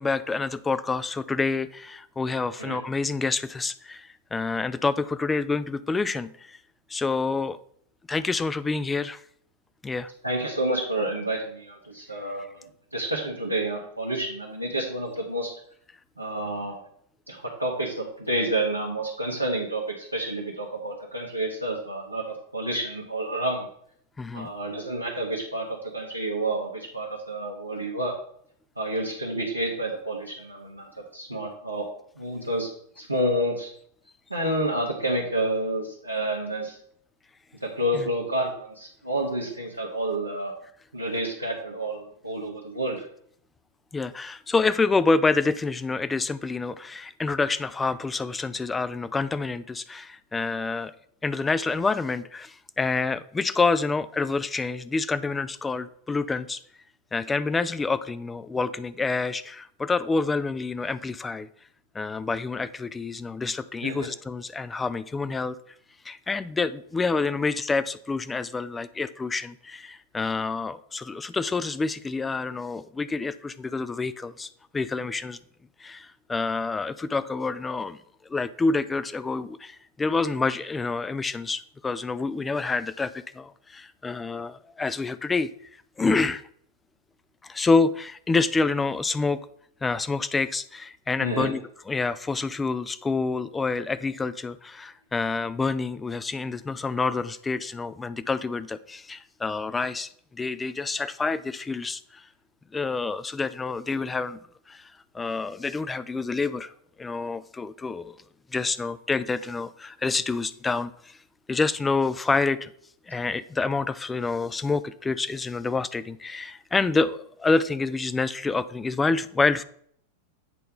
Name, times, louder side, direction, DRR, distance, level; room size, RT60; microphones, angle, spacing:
voice 1, 0.0-6.6 6.9-7.6 8.1-9.2 9.8-10.1 24.2-24.5 37.9-38.1 43.9-50.9 51.2-56.6 57.1-61.5 61.9-65.5 66.0-75.4 75.8-78.0 78.3-85.5 86.0-86.4 87.4-89.4 89.8-102.2 102.7-104.4 104.7-104.8 105.1-106.7 107.0-108.2 108.5-111.2 111.5-112.7 113.1-119.6, left 4 dB, 15° left, 13 dB, 0.4 m, -27 dB
voice 2, 10.2-12.6 12.9-15.5 16.2-16.8 17.3-23.7 24.3-25.7 25.9-28.1 28.8-31.9 32.2-32.7 33.0-33.7 34.3-36.8 37.6-40.5 40.9-43.0 63.8-64.1 91.2-91.5, right 1 dB, 85° right, -3 dB, 1.2 m, -29 dB
8.3 x 3.3 x 5.5 m, 0.64 s
figure-of-eight pair, 90°, 0 cm